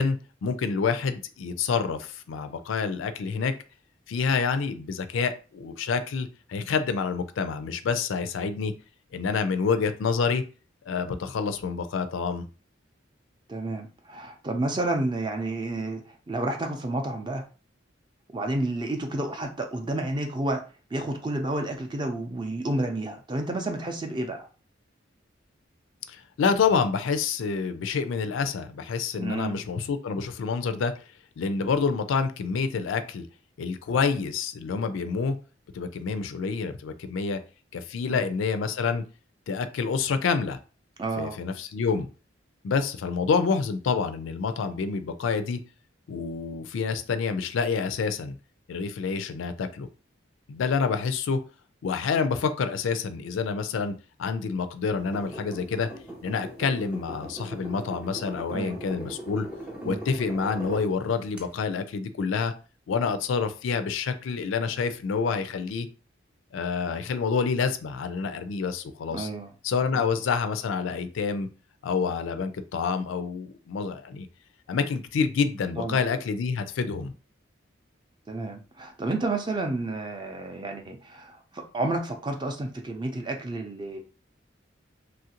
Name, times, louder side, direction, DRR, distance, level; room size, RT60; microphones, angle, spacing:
voice 1, 0.0-3.5 4.1-8.7 9.1-10.4 10.9-12.5 26.1-30.9 31.4-33.3 33.6-35.3 35.7-37.4 37.7-39.0 39.5-40.6 41.2-42.1 42.6-45.6 46.1-48.4 48.7-49.9 50.5-51.4 51.8-55.9 56.2-59.5 59.8-62.5 62.9-65.9 66.5-69.3 69.6-71.5 71.8-74.3 74.7-77.1, left 5 dB, 85° left, 9 dB, 0.4 m, -27 dB
voice 2, 13.5-16.0 16.3-17.4 18.3-20.6 20.9-24.5 29.2-29.6 38.1-38.2 41.0-41.4 58.5-58.8 59.8-60.0 69.1-69.5 69.9-70.0 75.8-76.0 78.3-84.0, right 2 dB, 25° right, 4 dB, 0.4 m, -30 dB
sound 1, 55.0-60.9 61.4-61.5, right 1 dB, 5° right, 0.8 m, -40 dB
3.1 x 2.4 x 2.8 m, 0.36 s
head